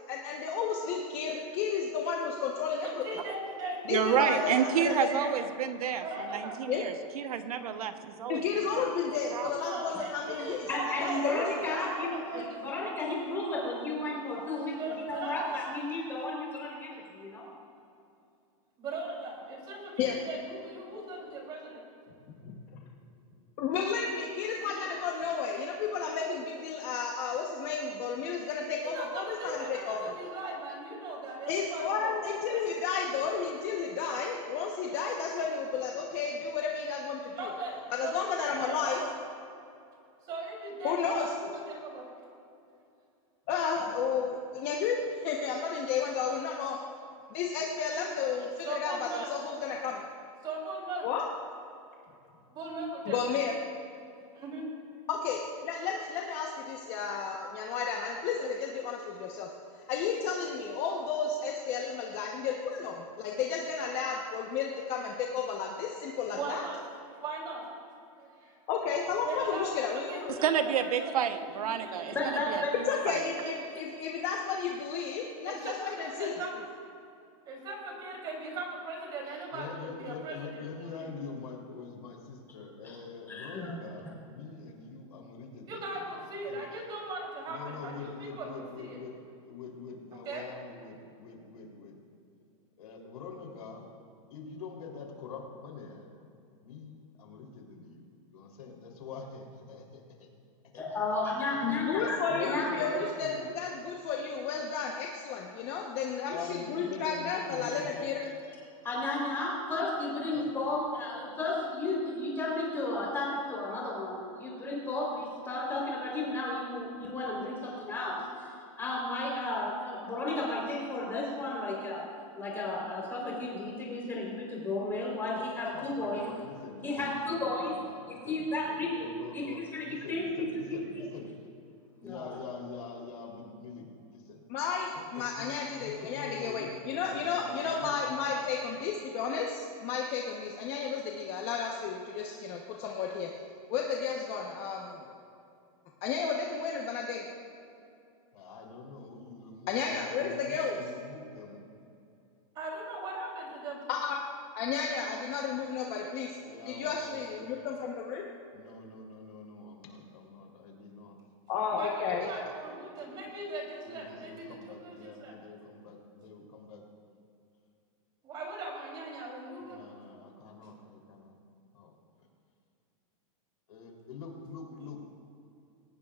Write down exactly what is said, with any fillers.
and, and they always leave Kir. Kir is the one who's controlling everything. You're right, and Kir has always been there for nineteen yeah. years. Kir has never left. He's always Kir has always been there for the last one and a half years. And, and Veronica, even Veronica, he proved that when he went for two weeks, he was like he knew the one who's going to give it to you know. Veronica, if someone yeah. said, who's going to be the president? Believe me, Kir is not going to go nowhere. You know, people are making big deal. Uh, uh, what's his name? Bolmir is going to take over. Nobody's not going to take over. It's well, until he died, though, until he died, once he died, that's when we'll be like, okay, do whatever you guys want to do. Okay. But as long as I'm alive, so who knows? Uh, oh, I'm not in J one, so I will not know. This S P L M, they will figure it out by themselves who's going to come. So, what? Bolmir. Mm-hmm. Okay, let, let, let me ask you this, uh, Nyanwaida, and please just be honest with yourself. Are you telling me all those S P L M guys, they're putting on? Like they just gonna allow Bolmir to come and take over like this, simple like Why that? Not? Why not? Okay, it's gonna be a big fight, Veronica. It's gonna be a big It's okay. Fight. If, if, if that's what you believe, let's just wait and see. If Salva Kiir can become a president, anybody will be a president. Let me argue with my sister. Uh, Veronica, me and you, I'm original. You guys will see it. I just don't want it to happen, no, no, but wait, people wait, will wait, see wait, it. Wait, wait, wait, okay. wait, wait, wait, wait. Uh, Veronica, if you don't get that corrupt money, me, I'm richer than you. You understand? That's why. Oh, yeah, yeah. Good for you. Yeah. That's good for you. Well done. Excellent. You know, then I'm still good track that, but I'll let it be. Ananya, first you bring Paul, uh, first you you jump into a topic to another one. You bring Paul, we start talking about him, now you, you want to bring something else. Um, my, uh, Veronica, my take for this one, like, uh, like a uh, Salva Kiir, do you think he's going to give it to Bolmir while he has two boys? He has two boys. If he's that rich, you think he's going to give ten, fifty? Yeah, yeah, yeah, yeah, but really, listen. My, my, wait. You know, you know, you know, my, my take on this, to be honest, my take on this, Anya, was the giga, allow us to, to just, you know, put some word here. Where's the girls gone? Um, Anya, what they win, but not they. I don't know. Anyanya, where is the girls? I don't know what happened to them. Uh-uh. Anyanya, I did not remove nobody, please. Yeah. Did you actually remove them from the group? No, no, no, no, no, I'm not, I'm not, I did not. Oh, okay. Maybe they just left, maybe the two people just left. They will come back, they will come back. Why would I Anyanya remove them? Uh, I cannot, I cannot. Oh. Uh, look, look, look.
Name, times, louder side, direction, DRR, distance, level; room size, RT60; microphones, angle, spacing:
voice 1, 0.1-3.0 3.9-5.2 6.7-6.8 8.3-10.7 11.0-11.8 12.3-12.4 20.0-20.2 22.4-22.8 23.6-30.0 31.5-37.5 37.9-39.0 40.8-41.3 43.5-46.8 47.3-50.0 51.0-51.2 53.1-53.6 55.1-59.5 59.9-66.6 68.7-70.3 72.9-76.4 101.6-108.3 134.5-143.3 143.7-145.0 146.0-147.3 149.7-150.8 153.9-154.2 154.5-156.3 156.6-158.2 161.5-162.3, left 6 dB, 30° left, 0 dB, 1.1 m, -32 dB
voice 2, 2.8-5.5 6.0-6.6 9.6-12.8 14.8-15.7 18.8-21.8 24.6-24.9 28.8-32.2 32.5-32.6 34.9-35.1 37.4-39.2 40.2-42.1 48.6-49.3 50.4-51.1 52.5-53.4 54.3-54.7 66.4-66.8 67.1-67.6 68.2-68.5 69.3-73.7 75.5-76.9 77.5-81.3 85.7-89.0 90.1-90.4 152.6-153.8 161.7-165.3 168.2-169.8, right 2 dB, 25° right, -1 dB, 3.4 m, -39 dB
voice 3, 3.9-8.4 8.7-8.8 9.3-9.5 70.3-73.2, right 8 dB, 90° right, 8 dB, 1.1 m, -30 dB
voice 4, 10.7-12.1 12.4-14.8 15.1-17.4 72.1-72.7 83.3-83.8 100.7-102.9 108.8-118.2 118.8-122.0 122.4-126.3 126.8-127.8 128.1-129.1 129.3-130.8 132.0-132.3, left 2 dB, 10° left, -3 dB, 3.9 m, -33 dB
voice 5, 79.5-86.1 86.5-86.6 87.5-91.9 92.8-93.9 94.3-96.1 96.6-100.3 100.7-100.8 102.0-103.5 106.3-108.1 110.3-110.5 117.3-117.5 125.6-131.3 132.0-134.4 134.9-138.4 148.3-151.7 156.4-157.5 158.5-161.2 163.1-163.3 163.9-166.8 169.6-171.4 171.7-171.9 173.7-175.1, left 5 dB, 85° left, 0 dB, 3.5 m, -45 dB
22.0 x 18.5 x 2.5 m, 2.6 s
supercardioid pair, 170°, 19 cm